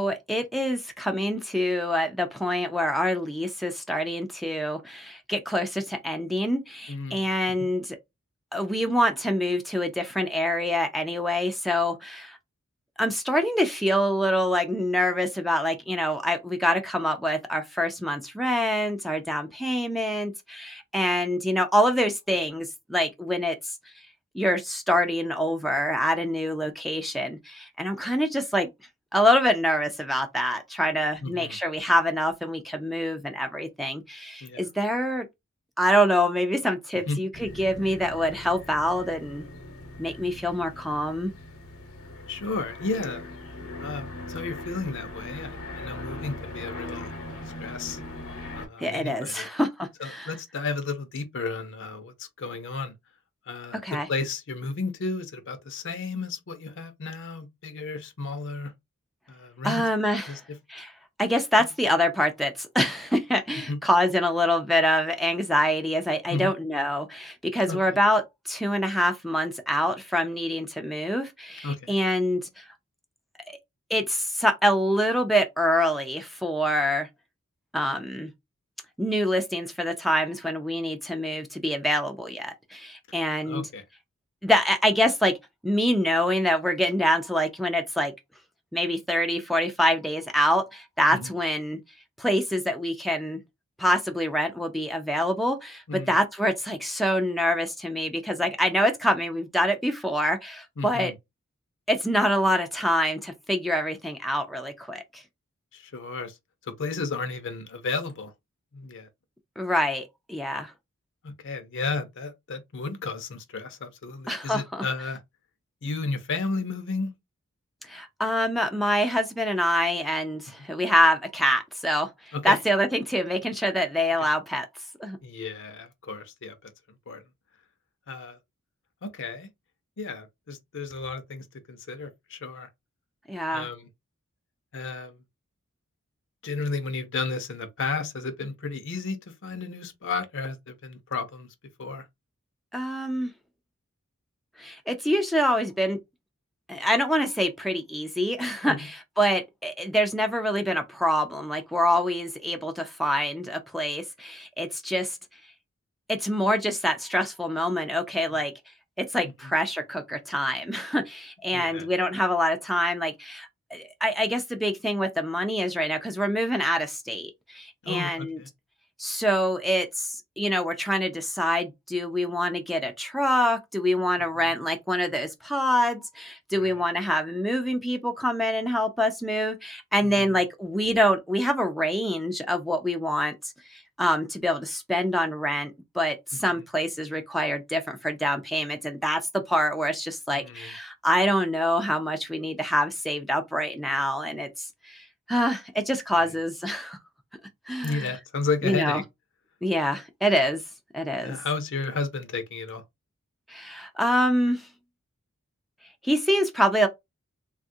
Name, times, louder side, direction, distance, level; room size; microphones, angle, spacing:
voice 1, 0.0-8.0 8.5-12.4 13.0-23.6 24.3-28.7 29.1-35.3 35.8-39.4 40.0-41.3 48.8-50.3 53.8-54.1 59.6-60.4 60.7-60.9 61.2-72.6 73.9-77.1 77.7-78.3 79.0-83.6 84.4-85.3 85.6-88.1 88.7-91.8 92.2-93.4 93.8-101.1 101.9-105.2 109.6-110.7 114.3-114.8 117.9-124.7 125.0-125.2 133.3-133.7 142.7-143.3 144.6-146.0 146.7-155.2 156.1-158.5 159.0-168.4 169.0-183.3 183.7-197.0 197.7-198.1 198.6-199.0 199.6-200.6 200.9-201.3 203.5-204.7 206.0-206.9, equal, ahead, 0.3 m, -25 dB
voice 2, 6.9-7.3 7.6-7.7 31.2-31.6 34.4-34.6 37.1-37.2 42.3-43.2 43.8-47.1 47.6-48.0 48.5-49.5 50.0-52.9 53.5-58.7 59.3-59.8 60.3-60.4 61.6-61.7 63.5-63.8 66.3-66.5 67.7-68.0 71.6-71.9 83.4-83.8 91.1-91.4 95.9-96.2 100.8-101.1 105.7-106.4 106.6-108.3 108.7-109.1 110.5-110.6 111.2-115.2 115.8-117.1 122.3-122.6 125.2-127.2 128.1-128.4 129.0-129.5 130.0-132.7 133.5-133.9 134.7-135.2 136.4-141.5 141.8-142.1 148.7-148.9 158.3-158.4 159.4-159.5 161.5-161.9 167.8-168.5 174.2-174.6 176.5-176.8 180.0-180.4 186.5-186.6 190.3-190.7 196.1-196.3 197.8-199.0 201.2-202.8, left 4 dB, 60° left, 0.6 m, -33 dB
sound 1, 37.3-48.7, left 2 dB, 90° left, 1.0 m, -40 dB
3.4 x 2.3 x 2.6 m
head